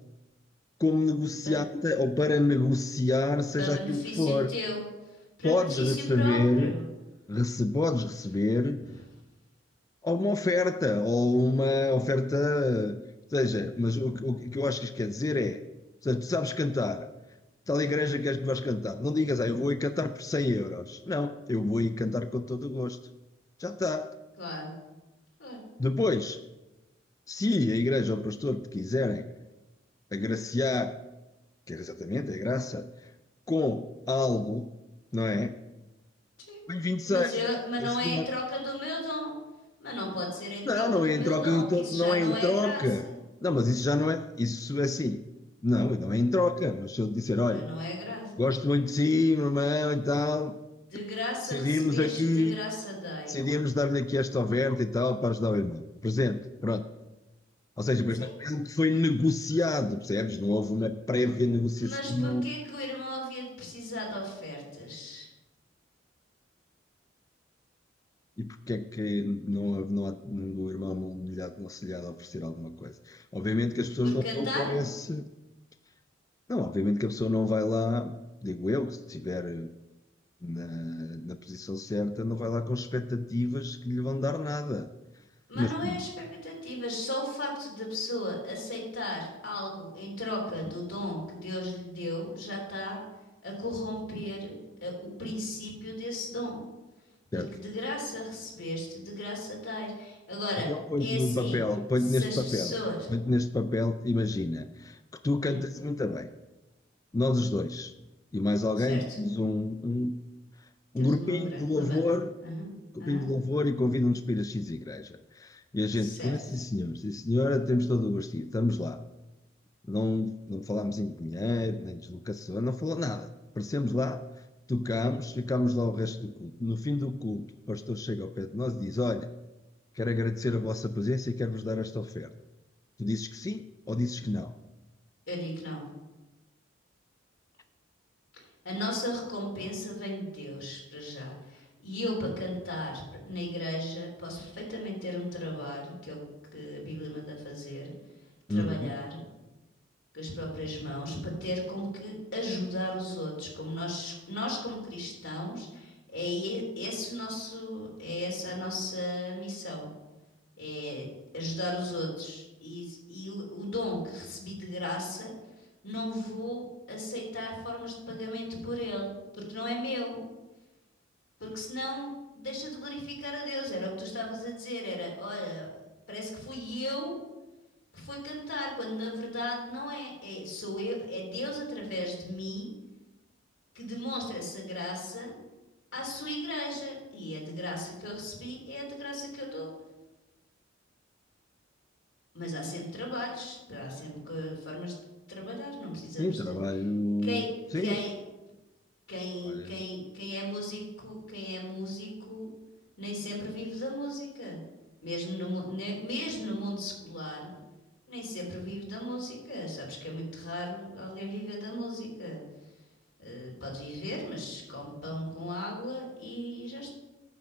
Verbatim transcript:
como negociata ou para negociar, seja Para aquilo que benefício for. teu. Para Podes benefício próprio. receber, rece, podes receber alguma oferta ou uma oferta, seja, mas o, que- o que eu acho que isto quer dizer é, ou seja, tu sabes cantar, tal igreja queres que vais cantar, não digas, ah, eu vou ir cantar por cem euros. Não, eu vou ir cantar com todo o gosto. Já está. Claro. Claro. Depois, se a igreja ou o pastor te quiserem agraciar, que é exatamente a graça, com algo, não é? Bem-vindo Mas, seja. eu, mas não Esse é em não, troca do meu dom. Mas não pode ser em não, troca não é do em meu troca, dom, que então, isso não já é não em é graça. troca. Não, mas isso já não é, isso é assim. Não, não é em troca. Mas se eu te disser, Já olha, não é graça. gosto muito de si, meu irmão e tal, De graça decidimos recebeste, de aqui, graça dai. decidimos dar-lhe aqui esta oferta e tal para ajudar o irmão. Presente, pronto. Ou seja, mas não é algo que foi negociado, percebes? Não houve uma prévia Mas negociação. porquê que o irmão havia de precisar de ofertas? E porque é que não, não há, o irmão não, lhe há- não se lhe há de oferecer alguma coisa? Obviamente que as pessoas Por não vão cantar? com esse. Não, obviamente que a pessoa não vai lá, digo eu, que se estiver na, na posição certa, não vai lá com expectativas que lhe vão dar nada. Mas Mas não é expectativas, só o facto da pessoa aceitar algo em troca do dom que Deus lhe deu já está a corromper eh, o princípio desse dom. Porque certo. de graça recebeste, de graça dás. Agora, Então põe-te é no assim, papel, põe-te se neste as papel, pessoas. põe-te neste papel, imagina que tu cantas muito bem, nós os dois, e mais alguém, Certo? temos um, um, um Temos uma, grupinho de uma banda. louvor, Aham, um grupinho de aham. louvor e convidam-nos para ir a X igreja. E a gente, ah, sim Certo. senhor, sim senhora, temos todo o gosto, estamos lá. Não, não falámos em dinheiro, nem deslocação, não falou nada. Aparecemos lá, tocámos, ficámos lá o resto do culto. No fim do culto, o pastor chega ao pé de nós e diz, olha, quero agradecer a vossa presença e quero-vos dar esta oferta. Tu dizes que sim ou dizes que não? Eu digo não. A nossa recompensa vem de Deus, para já. E eu, para cantar na igreja, posso perfeitamente ter um trabalho, que é o que a Bíblia manda fazer, Uhum. trabalhar com as próprias mãos, para ter como que ajudar os outros. Como nós, nós como cristãos, é esse o nosso, é essa a nossa missão. É ajudar os outros. E, e o, o dom que recebi de graça, não vou aceitar formas de pagamento por ele, porque não é meu. Porque senão deixa de glorificar a Deus. Era o que tu estavas a dizer. Era, olha, parece que fui eu que foi cantar, quando na verdade não é. É, sou eu, é Deus através de mim que demonstra essa graça à sua igreja. E é de graça que eu recebi, é de graça que eu dou. Mas há sempre trabalhos, há sempre formas de trabalhar, não Sim, precisamos de... trabalho. Quem, Sim, quem, quem, olha, quem, quem é músico, quem é músico nem sempre vive da música. Mesmo no, mu- ne- mesmo no mundo secular, nem sempre vive da música. Sabes que é muito raro alguém viver da música. Eh, pode viver, mas come pão com água e já está.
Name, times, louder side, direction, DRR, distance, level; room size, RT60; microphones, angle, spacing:
voice 1, 0.8-4.5 5.4-6.8 7.3-8.9 10.0-15.6 16.0-17.1 17.7-23.0 23.6-24.1 25.8-26.4 27.3-29.3 30.1-31.0 31.7-33.1 33.5-34.7 35.1-35.5 36.7-37.3 37.8-38.2 40.7-43.1 43.4-45.2 45.6-47.7 48.4-50.6 51.4-52.6 53.3-56.9 57.8-62.5 68.4-75.2 76.5-79.7 80.4-84.9 85.5-86.0 97.3-97.5 100.7-102.8 103.1-105.0 105.2-106.3 107.1-107.9 108.3-110.2 110.9-112.3 112.9-119.0 119.9-123.3 123.6-124.2 124.7-129.3 130.0-132.3 133.0-134.5 148.5-148.9 196.2-197.5 197.7-198.0 199.5-199.8, left 2 dB, 20° left, 10 dB, 0.3 m, -28 dB
voice 2, 3.6-4.9 5.4-6.9 8.8-8.9 24.4-24.7 25.4-25.6 36.5-36.6 37.0-39.3 39.8-43.2 47.5-48.3 50.9-53.4 58.2-58.3 61.8-65.3 74.0-74.8 85.5-93.0 93.4-94.9 95.2-96.6 97.3-100.7 101.0-101.6 102.1-103.1 105.5-105.6 108.8-109.2 111.0-112.1 112.4-112.7 113.0-113.3 116.0-116.6 135.3-135.8 138.3-146.2 146.5-147.9 148.5-149.3 150.1-159.9 160.6-161.1 161.3-165.3 165.8-170.2 171.4-172.1 172.4-175.8 176.1-177.1 177.9-182.7 183.8-185.4 185.9-189.7 192.3-194.9 195.3-196.6 197.2-197.5 197.7-198.2 199.1-202.5 203.0-204.6 205.0-207.6 208.1-212.4 213.2-216.9, left 1 dB, 90° left, -1 dB, 3.5 m, -36 dB
9.3 x 7.6 x 5.5 m, 1.0 s
head